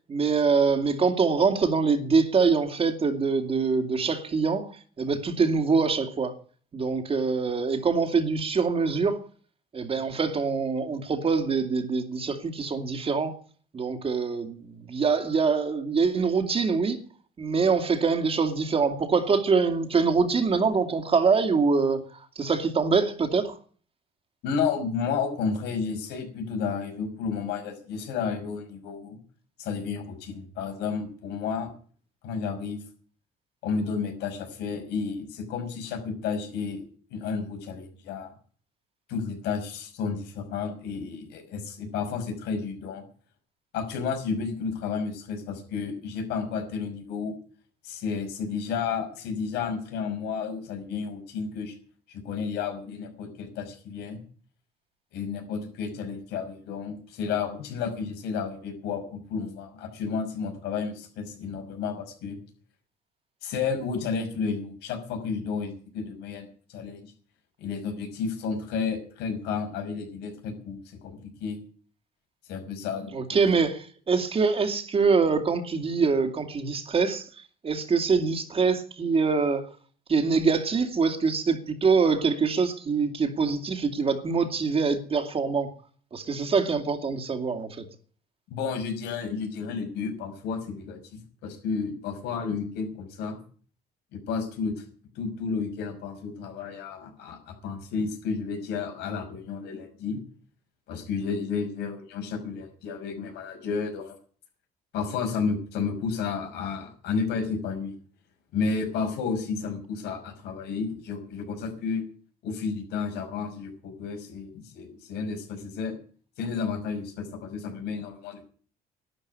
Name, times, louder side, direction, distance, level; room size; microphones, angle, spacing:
voice 1, 0.1-4.7 5.0-6.3 6.7-9.2 9.7-13.4 13.7-17.0 17.4-22.0 22.4-23.6 73.1-79.6 80.1-85.7 86.1-87.9, right 5 dB, 35° right, 2.5 m, -24 dB
voice 2, 24.4-29.2 29.6-31.7 32.2-32.8 33.6-38.3 39.1-43.0 43.7-47.3 47.8-51.7 52.1-54.2 55.1-62.4 63.4-67.1 67.6-71.6 72.5-73.1 88.5-93.4 94.1-94.7 95.2-100.2 100.9-104.2 104.9-108.0 108.5-112.0 112.4-116.0 116.4-118.5, left 5 dB, 85° left, 5.6 m, -32 dB
12.0 x 10.0 x 9.5 m
cardioid pair, 110°, 17 cm